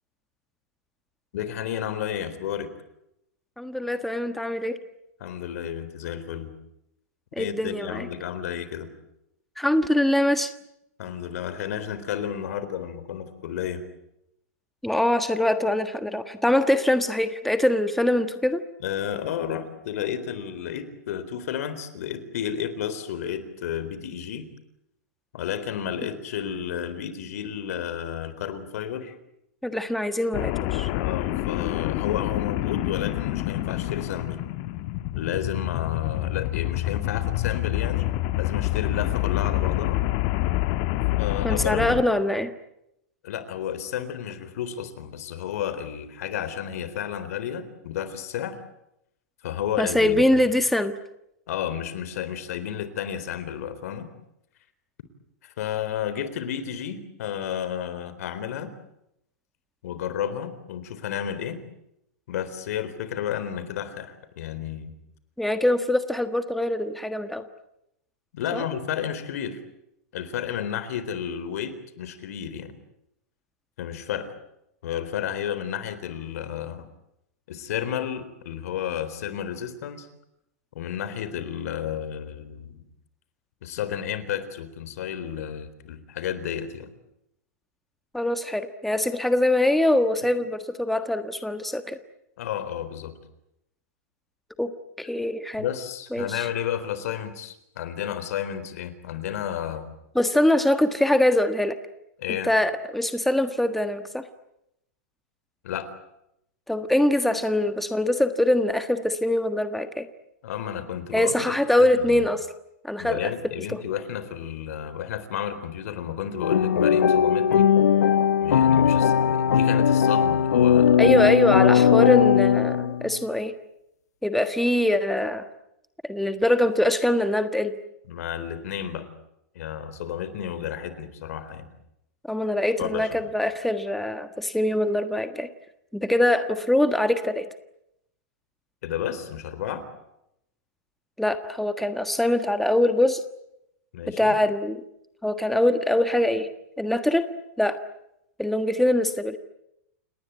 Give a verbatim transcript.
ازيك يا حنين، عاملة ايه؟ اخبارك؟ الحمد لله تمام. انت عامل ايه؟ الحمد لله يا بنتي، زي الفل. ايه ايه الدنيا الدنيا عندك، معاك؟ عاملة ايه كده؟ الحمد لله ماشي. الحمد لله. ما لحقناش نتكلم النهاردة لما كنا في الكلية. ما اه عشان الوقت بقى نلحق نروح. انت عملت ايه في فريم؟ صحيح لقيت الفيلمنت وكده؟ اه آه، رحت لقيت ال... لقيت تو فيلمنتس، لقيت بي ال اي بلس ولقيت بي تي اي جي. ولكن ما لقيتش البي تي جي الكربون فايبر. اللي احنا عايزينه ما لقيتوش. اه فهو هو موجود، ولكن مش هينفع اشتري سامبل. لازم آه، لا إيه، مش هينفع اخد سامبل، يعني لازم اشتري اللفة كلها على بعضها. كان سعرها اغلى فقررت. ولا ايه؟ لا، هو السامبل مش بفلوس اصلا، بس هو الحاجه عشان هي فعلا غاليه بضعف السعر. فهو فسايبين ال... لي دي سنت. اه مش مش ساي- مش سايبين للتانية سامبل بقى، فاهم؟ فجبت البي تي جي، آه اعملها واجربها ونشوف هنعمل ايه. بس هي الفكره بقى ان كده خ- يعني. يعني كده المفروض افتح البورت اغير الحاجه من الاول، لا، ما هو صح؟ الفرق مش كبير. الفرق من ناحيه الويت مش كبير يعني. فمش فرق. هو الفرق هيبقى من ناحية ال الثيرمال، اللي هو الثيرمال ريزيستنس. ومن ناحية السادن امباكتس والتنسايل، الحاجات ديت يعني. خلاص حلو، يعني اسيب الحاجه زي ما هي واسيب البورتات وابعتها للباشمهندس كده. اه اه بالظبط. اوكي حلو. بس هنعمل ايه ماشي. بقى في الاساينمنتس؟ عندنا اساينمنتس ايه عندنا؟ واستنى عشان كنت في حاجه عايزه اقولها لك. انت ايه؟ مش مسلم فلويد داينامكس صح؟ لا. طب انجز عشان الباشمهندسة بتقول ان اخر تسليم يوم الاربعاء الجاي. اما انا كنت هي بقول لك. صححت اول اتنين اصلا. انا خد يا بنت- يا بنتي، قفلتهم. واحنا في ال... واحنا في معمل الكمبيوتر، لما كنت بقول لك مريم صدمتني. يعني مش الص- دي كانت الصدمة اللي هو. ايوه ايوه، على حوار ان آه، اسمه ايه، يبقى في آه، ان الدرجة متبقاش كاملة انها بتقل. مع الاتنين بقى، يا صدمتني وجرحتني بصراحة يعني. اما انا لقيت موضوع انها بشع. كاتبة اخر آه، تسليم يوم الاربعاء الجاي. انت كده مفروض عليك تلاتة. كده بس مش أربعة. لا هو كان assignment على اول جزء ماشي. بتاع ال... هو كان اول اول حاجة ايه اللاترال. لا، اللونجيتيودنال stability.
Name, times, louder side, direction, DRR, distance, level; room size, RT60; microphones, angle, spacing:
voice 1, 1.3-2.7 5.2-6.5 7.4-8.9 11.0-13.8 18.8-24.5 25.3-29.1 30.9-34.4 35.1-38.1 38.4-40.0 41.2-42.0 43.2-48.6 49.4-50.4 51.5-54.1 55.4-58.7 59.8-61.6 62.3-64.9 68.3-69.6 70.1-72.8 73.8-74.3 74.8-76.8 77.5-80.1 80.7-82.8 83.6-86.9 92.4-93.1 95.6-99.9 102.2-102.5 105.6-105.9 110.4-111.5 112.0-112.2 113.0-117.7 118.4-121.3 128.1-129.1 129.5-131.7 132.8-133.3 138.8-139.8 143.9-144.3, left 9 dB, 70° left, 13 dB, 3.9 m, -32 dB
voice 2, 3.6-4.8 7.4-8.1 9.6-10.5 14.8-18.6 29.6-30.9 41.4-42.5 49.8-50.9 65.4-67.4 68.5-68.6 88.1-92.0 94.6-94.7 95.0-95.6 96.1-96.4 100.1-101.8 102.4-104.2 106.7-110.1 111.1-112.5 112.8-113.2 113.7-113.8 121.0-123.5 124.2-125.4 126.1-127.7 132.3-135.5 135.9-137.5 141.2-143.2 144.1-144.8 145.2-146.5 146.8-147.3 147.6-147.8 148.4-149.4, left 1 dB, ahead, 9 dB, 1.4 m, -23 dB
sound 1, 30.3-42.0, left 17 dB, 45° left, 1.4 m, -27 dB
sound 2, 116.4-123.1, left 8 dB, 90° left, 0.9 m, -19 dB
29.5 x 19.0 x 9.3 m, 0.82 s
hypercardioid pair, 130°, 9 cm